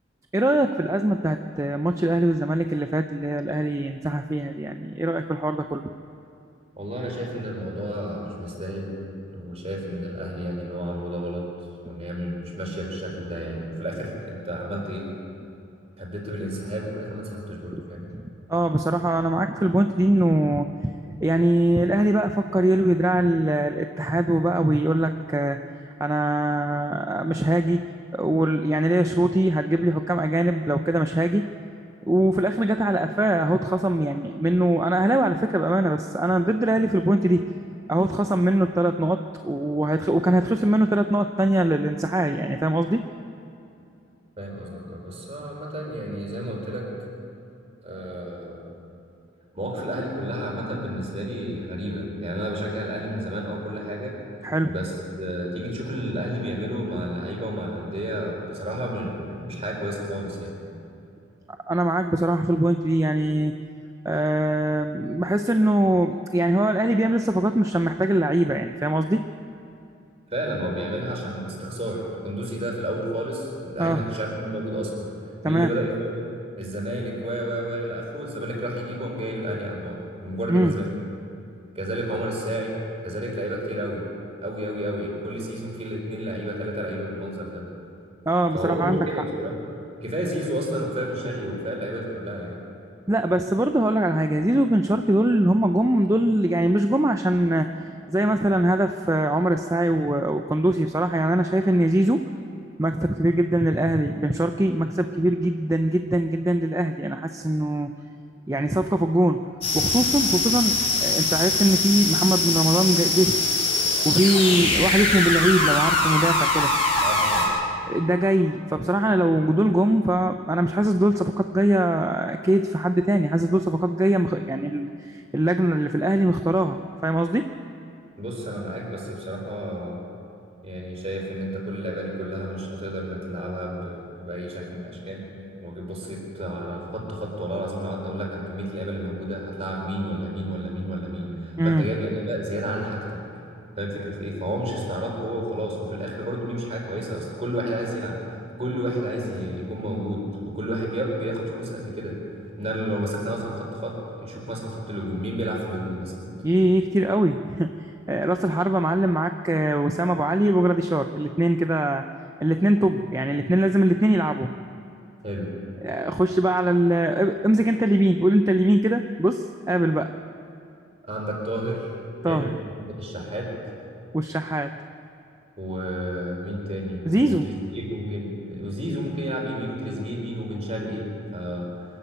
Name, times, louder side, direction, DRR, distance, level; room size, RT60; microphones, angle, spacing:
voice 1, 0.3-5.8 18.1-18.2 18.5-20.9 21.2-25.6 26.0-27.8 28.1-31.4 32.1-37.5 37.9-43.0 54.4-54.7 61.7-63.5 64.0-69.2 73.8-74.0 75.4-75.7 80.5-80.7 88.3-89.0 93.1-97.7 98.1-102.2 102.8-107.9 108.5-109.5 109.7-110.8 111.0-113.4 114.0-116.7 117.9-127.5 141.6-141.9 156.4-157.7 158.1-162.0 162.4-164.5 165.8-170.1 172.2-172.5 174.1-174.7 177.1-177.5, right 1 dB, 15° right, 7 dB, 0.6 m, -22 dB
voice 2, 6.8-9.0 9.3-11.4 11.8-15.1 16.0-18.1 44.4-46.9 47.8-48.7 49.5-54.1 54.6-54.9 55.2-60.6 70.3-76.2 76.6-80.9 81.7-82.8 83.0-84.0 84.4-87.6 88.5-89.6 90.0-92.6 117.0-117.5 128.2-130.0 130.6-135.3 135.6-143.2 143.8-152.2 152.6-156.1 156.4-156.5 165.2-165.5 171.1-171.9 172.3-172.5 172.8-173.5 175.6-181.9, equal, 30° right, 0 dB, 4.5 m, -31 dB
sound 1, 109.6-117.5, left 2 dB, 30° left, 4.9 m, -22 dB
25.0 x 14.0 x 8.9 m, 2.7 s
head